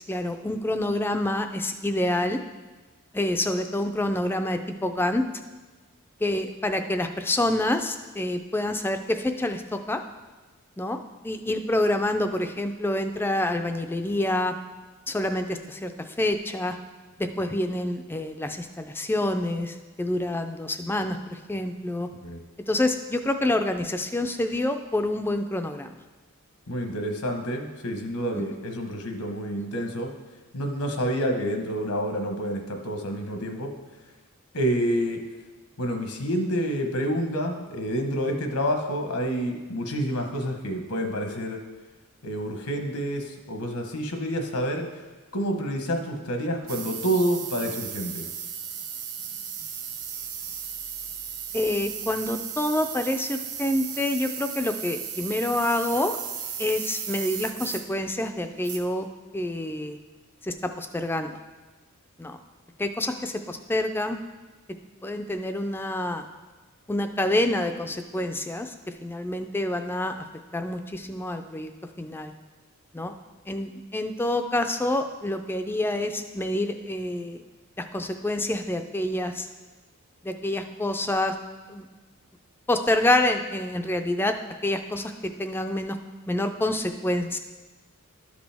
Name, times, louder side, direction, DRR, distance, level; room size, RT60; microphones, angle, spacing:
voice 1, 0.1-2.4 3.1-5.2 6.2-10.0 10.8-11.0 11.2-14.5 15.1-16.8 17.2-22.1 22.7-26.0 51.5-56.2 56.6-59.1 59.3-60.0 60.4-61.4 62.2-62.4 62.8-64.2 65.0-66.2 66.9-68.7 69.0-70.2 70.5-72.3 72.9-73.1 73.5-77.4 77.8-79.5 80.2-81.4 81.7-81.9 82.7-84.3 84.6-86.0 86.3-87.4, left 1 dB, 10° left, 7 dB, 0.4 m, -27 dB
voice 2, 26.7-30.1 30.5-33.7 34.5-35.3 35.8-41.6 42.2-44.9 45.3-48.3, equal, 75° left, 4 dB, 1.1 m, -28 dB
sound 1, 46.7-57.9 58.4-58.8, right 8 dB, 75° right, 0.9 m, -35 dB
12.5 x 5.1 x 3.5 m, 1.3 s
head